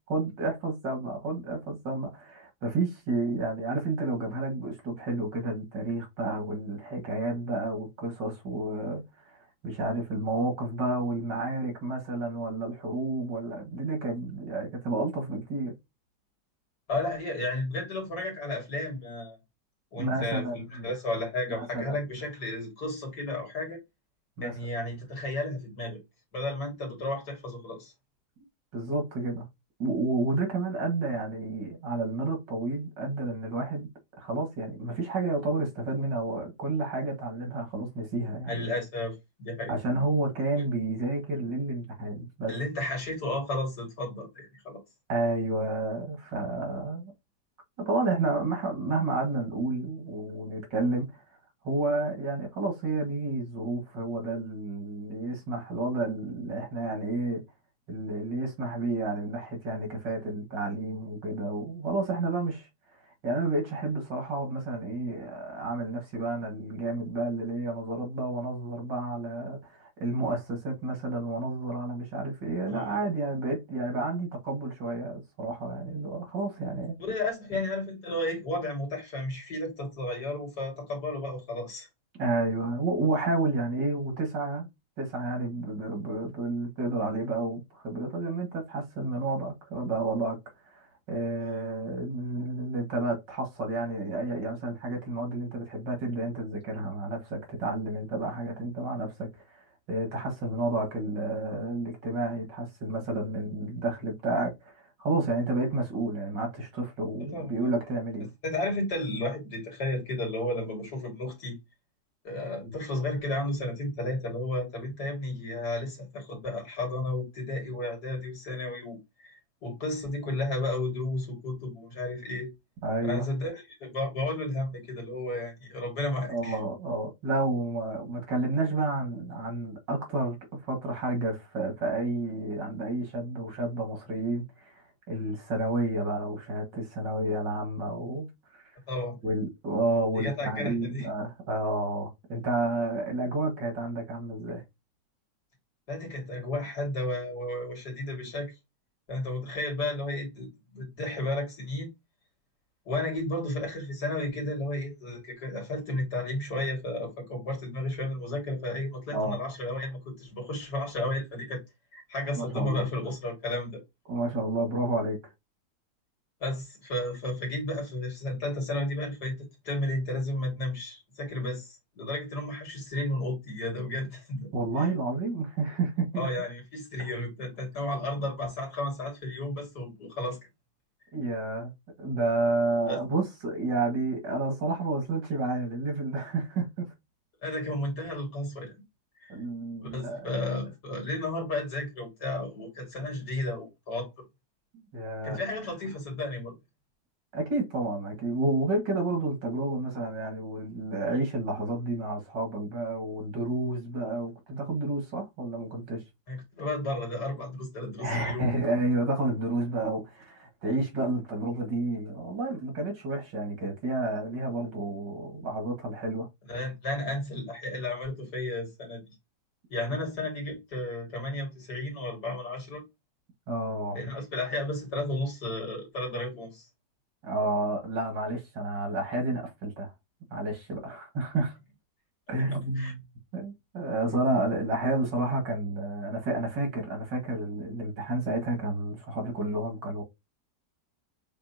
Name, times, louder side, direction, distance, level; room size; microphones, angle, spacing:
voice 1, 0.1-9.4 9.6-15.7 20.0-20.9 21.5-22.0 24.4-24.5 28.7-29.5 29.8-33.9 34.2-38.7 39.7-42.5 45.1-47.1 47.8-51.2 51.6-57.4 57.9-62.7 63.2-77.0 82.2-84.7 85.0-90.4 90.7-99.6 99.9-104.7 105.0-108.3 112.6-112.8 122.8-123.2 126.3-130.4 130.6-134.8 135.1-138.6 139.2-144.6 159.1-159.4 162.4-162.9 164.1-165.2 174.5-176.3 177.0-177.1 181.1-181.7 182.0-186.9 189.3-190.3 194.7-195.4 197.3-206.0 208.0-216.3 219.9-220.0 223.5-224.0 227.2-229.9 230.3-231.6 232.3-233.0 233.3-240.0, right 2 dB, 85° right, 2.4 m, -30 dB
voice 2, 16.9-19.4 19.9-23.8 24.4-26.0 26.3-27.9 38.5-39.8 42.5-44.8 72.7-73.0 77.1-81.9 107.3-107.5 108.4-111.6 112.2-122.5 123.0-126.6 138.9-139.2 140.2-141.1 145.9-148.5 149.1-150.5 150.7-151.9 152.9-161.6 161.9-163.8 166.4-174.5 174.8-174.9 176.2-180.4 182.9-183.0 187.4-188.7 189.2-189.3 189.8-194.1 195.2-196.5 206.3-208.5 216.5-219.0 219.7-222.8 223.9-226.7 232.8-232.9, left 1 dB, 65° left, 2.7 m, -33 dB
6.7 x 2.7 x 2.8 m
omnidirectional pair, 1.9 m